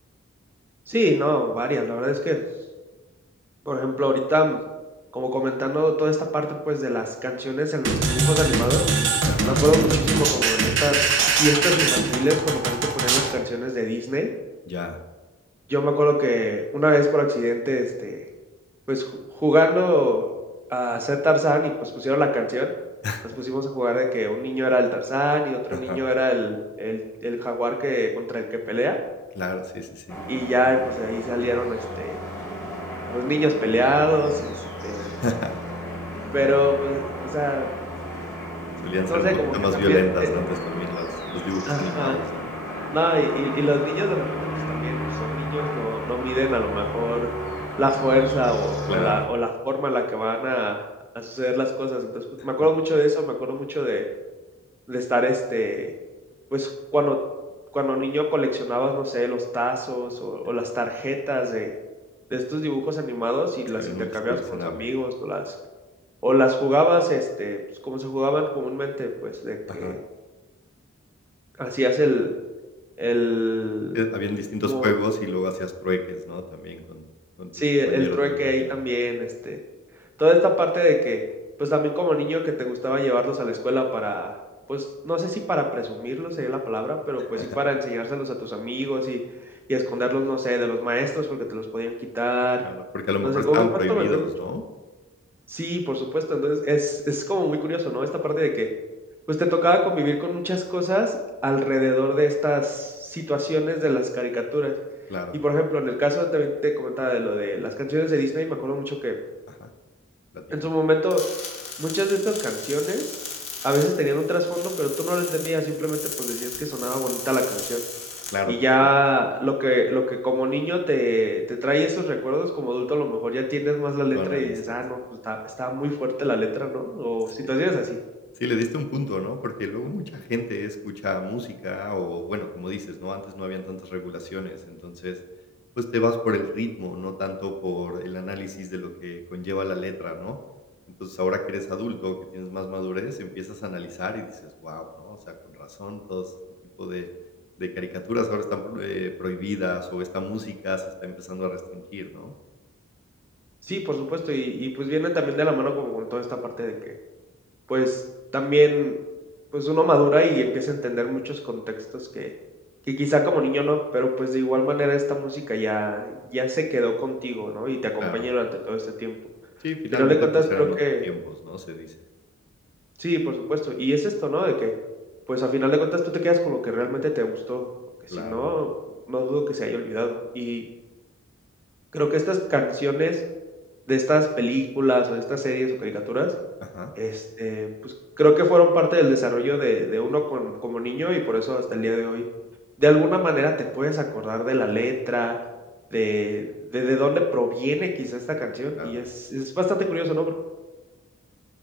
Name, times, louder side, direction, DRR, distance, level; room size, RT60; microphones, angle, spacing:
voice 1, 0.9-2.4 3.7-4.6 5.1-8.8 9.5-14.3 15.7-18.2 18.9-20.4 20.7-22.7 23.4-29.0 30.3-32.2 33.1-35.1 36.3-37.8 39.1-39.5 39.9-40.4 41.7-42.2 42.9-44.4 44.7-47.3 47.8-50.8 51.1-54.0 54.9-55.9 56.5-57.2 57.7-61.7 62.3-64.4 64.8-65.6 66.2-70.0 71.6-72.3 73.0-74.0 74.6-74.9 77.5-79.6 80.2-81.2 81.6-84.4 84.7-89.2 89.7-92.6 93.2-93.6 93.9-94.3 95.5-98.7 99.3-104.7 105.4-109.2 110.5-111.2 111.8-113.2 113.6-117.8 118.5-128.0 153.6-156.9 157.7-158.0 158.3-158.9 159.5-162.3 162.9-169.1 169.9-171.0 173.0-174.7 175.3-177.7 178.1-178.7 179.1-180.6 181.9-183.2 183.9-186.3 187.0-192.2 192.8-195.4 195.9-196.4 196.7-200.3, equal, 10° right, 4 dB, 0.5 m, -24 dB
sound 1, 7.8-13.3, right 4 dB, 60° right, 0.7 m, -22 dB
voice 2, 9.3-9.6 14.7-15.0 23.0-23.3 25.7-26.0 29.4-30.2 35.0-35.6 38.8-39.3 39.5-42.5 48.9-49.2 63.8-64.9 69.7-70.0 73.9-77.1 77.4-77.5 77.9-78.7 87.4-87.6 92.6-94.6 105.1-105.4 109.6-109.7 110.3-110.7 118.3-118.6 124.1-124.7 127.4-127.5 128.4-135.2 135.8-140.4 141.0-144.3 144.6-146.2 146.8-147.1 147.6-152.3 168.0-168.2 169.6-170.2 170.5-170.8 171.0-171.9 178.1-178.4 186.7-186.9 198.8-199.0, left 3 dB, 50° left, 7 dB, 0.4 m, -29 dB
sound 2, 30.1-49.3, equal, 10° left, 1.1 m, -32 dB
sound 3, 111.1-118.3, left 5 dB, 30° left, 1.0 m, -35 dB
7.9 x 6.9 x 2.4 m, 1.2 s
head